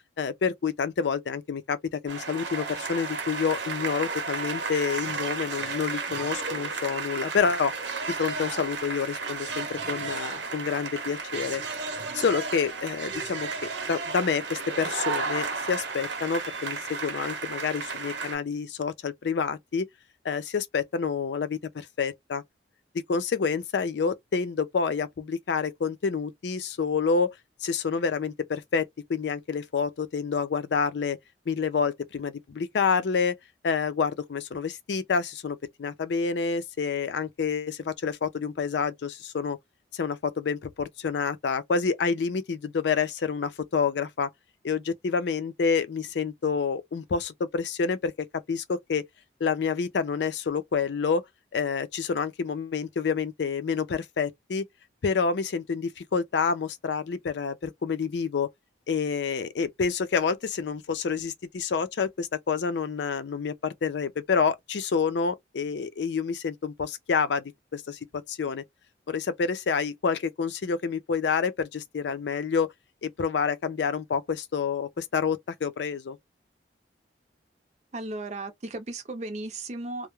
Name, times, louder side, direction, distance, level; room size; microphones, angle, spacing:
voice 1, 0.2-7.7 8.1-11.6 12.1-19.9 20.2-22.4 23.1-27.3 27.6-31.2 31.5-33.3 33.6-39.6 39.9-44.3 44.6-48.1 48.5-49.0 49.4-51.2 51.5-54.6 55.0-58.5 58.9-67.4 67.7-68.6 69.1-72.7 73.0-76.2, left 5 dB, 75° left, 0.4 m, -28 dB
sound 1, 2.1-18.3, right 4 dB, 90° right, 0.8 m, -33 dB
voice 2, 77.9-80.1, right 2 dB, 40° right, 0.6 m, -35 dB
2.3 x 2.0 x 3.0 m
head